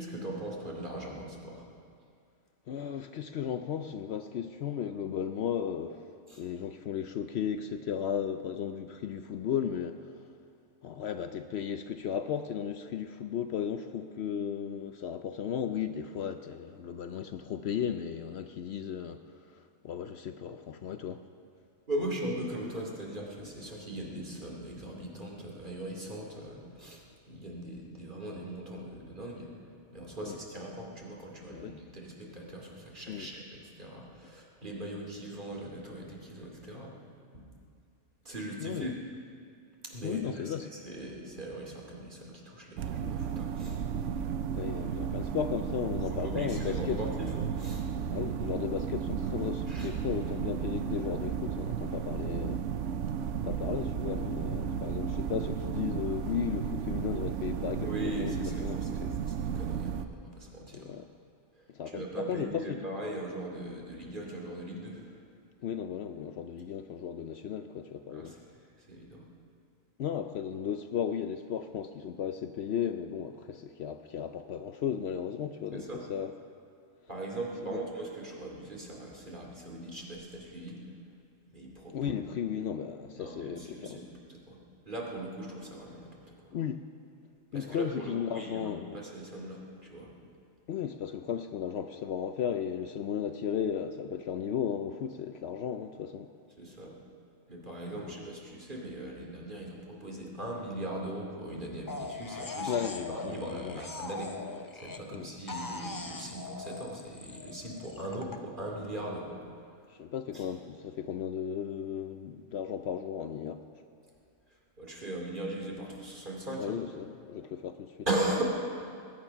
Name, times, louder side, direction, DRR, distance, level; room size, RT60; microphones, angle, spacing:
voice 1, 0.0-1.7 6.3-6.4 21.9-29.5 29.9-36.9 38.2-39.0 39.8-43.8 46.2-47.9 49.7-49.9 57.8-60.9 61.5-61.6 61.9-65.2 68.1-69.2 75.7-76.0 77.1-80.8 81.5-82.2 83.1-84.6 84.8-86.5 87.5-90.1 96.6-96.9 97.5-102.8 103.1-109.4 110.3-110.5 114.8-116.8 118.1-118.4, right 1 dB, 40° right, -2 dB, 2.7 m, -39 dB
voice 2, 2.7-6.1 6.4-10.3 10.8-21.2 30.2-30.4 31.5-31.8 33.1-33.3 38.6-38.9 40.0-40.7 44.5-47.0 48.1-52.6 53.4-59.2 60.7-61.1 61.7-62.9 65.6-68.4 70.0-76.3 77.7-77.8 81.9-84.0 86.5-86.8 87.5-89.0 90.7-96.3 97.9-98.1 102.7-103.8 105.1-105.3 109.9-113.6 116.6-118.1, left 8 dB, 65° left, 8 dB, 0.8 m, -35 dB
sound 1, 42.8-60.1, right 7 dB, 75° right, 1.0 m, -34 dB
sound 2, 101.9-105.2 105.5-108.4, left 3 dB, 25° left, 0.5 m, -41 dB
20.0 x 9.8 x 5.8 m, 2.4 s
omnidirectional pair, 1.3 m